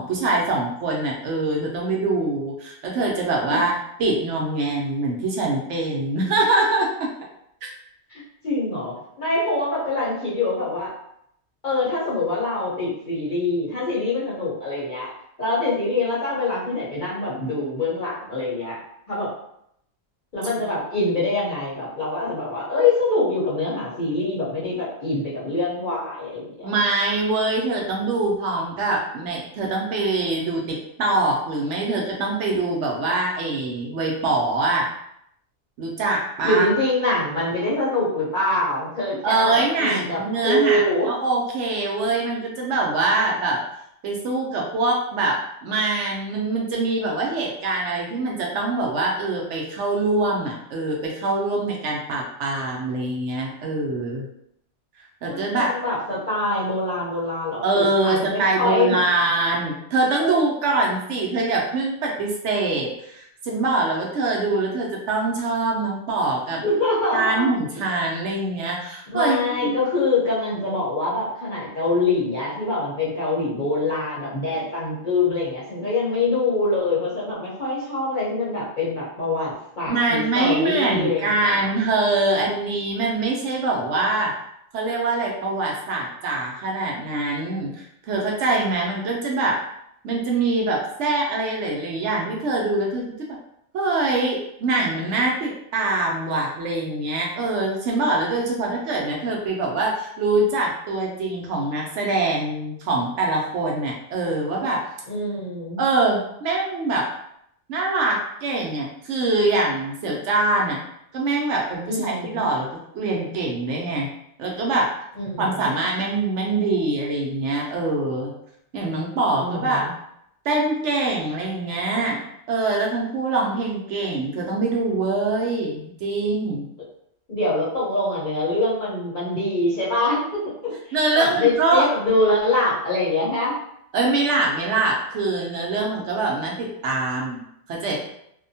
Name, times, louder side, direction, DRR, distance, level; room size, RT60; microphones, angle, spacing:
voice 1, 0.0-7.1 26.6-34.9 35.8-36.7 39.2-43.6 44.0-54.3 55.2-55.7 57.6-66.7 67.1-69.4 69.6-69.8 79.9-84.3 84.7-89.6 90.0-93.0 93.3-93.4 93.7-104.8 105.8-107.1 107.7-110.8 111.1-112.7 112.9-114.1 114.4-114.9 115.4-118.3 118.7-119.8 120.4-122.2 122.5-126.7 130.9-131.9 133.9-137.4 137.7-138.0, right 2 dB, 70° right, -2 dB, 0.8 m, -24 dB
voice 2, 8.1-10.9 11.6-15.1 15.4-18.8 19.1-19.3 20.3-26.7 36.4-41.1 55.3-59.0 66.6-67.5 69.1-81.7 105.1-105.8 111.8-112.5 115.1-115.8 119.4-119.9 127.3-133.6, left 2 dB, 40° left, -8 dB, 0.9 m, -24 dB
2.7 x 2.1 x 2.6 m, 0.74 s
omnidirectional pair, 1.3 m